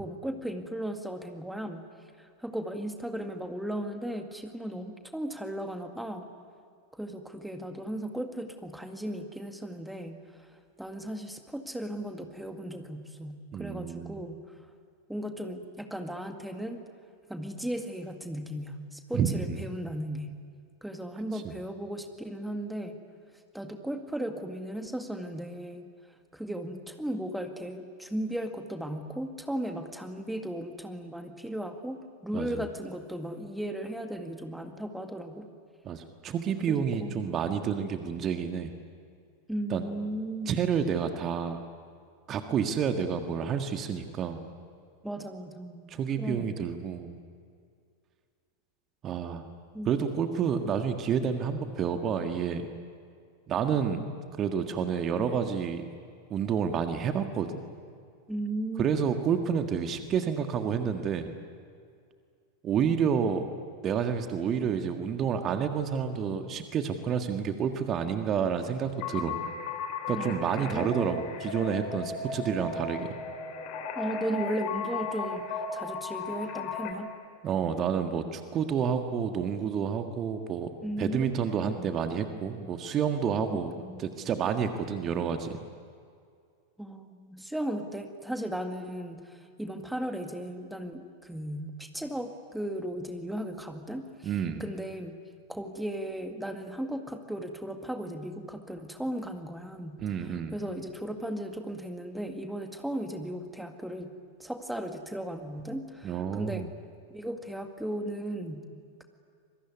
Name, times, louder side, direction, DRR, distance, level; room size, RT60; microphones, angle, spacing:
voice 1, 0.0-1.8 2.2-6.3 6.9-10.5 10.8-14.4 15.1-16.8 17.3-20.4 20.8-23.0 23.5-25.9 26.3-35.5 36.7-37.3 39.5-40.5 45.0-46.7 49.7-50.0 58.3-58.9 70.1-71.1 74.0-77.1 80.8-81.5 81.8-81.9 83.5-84.3 86.8-94.3 94.6-95.2 95.5-104.1 104.4-106.7 107.1-108.6, right 1 dB, 5° right, 6 dB, 2.0 m, -36 dB
voice 2, 13.5-14.2 19.1-19.6 21.5-21.6 32.3-32.7 35.9-38.7 39.7-39.8 40.5-41.6 42.3-44.4 45.9-47.2 49.0-49.5 49.9-52.7 53.5-55.8 56.3-57.6 58.8-61.4 62.6-63.4 63.8-69.4 70.1-73.1 77.4-80.7 81.0-85.6 94.2-94.6 100.0-100.5 106.0-106.7, right 7 dB, 30° right, 6 dB, 1.7 m, -29 dB
sound 1, 69.0-76.9, left 5 dB, 40° left, 3.9 m, -36 dB
26.5 x 22.5 x 9.6 m, 2.2 s
figure-of-eight pair, 90°, 0 cm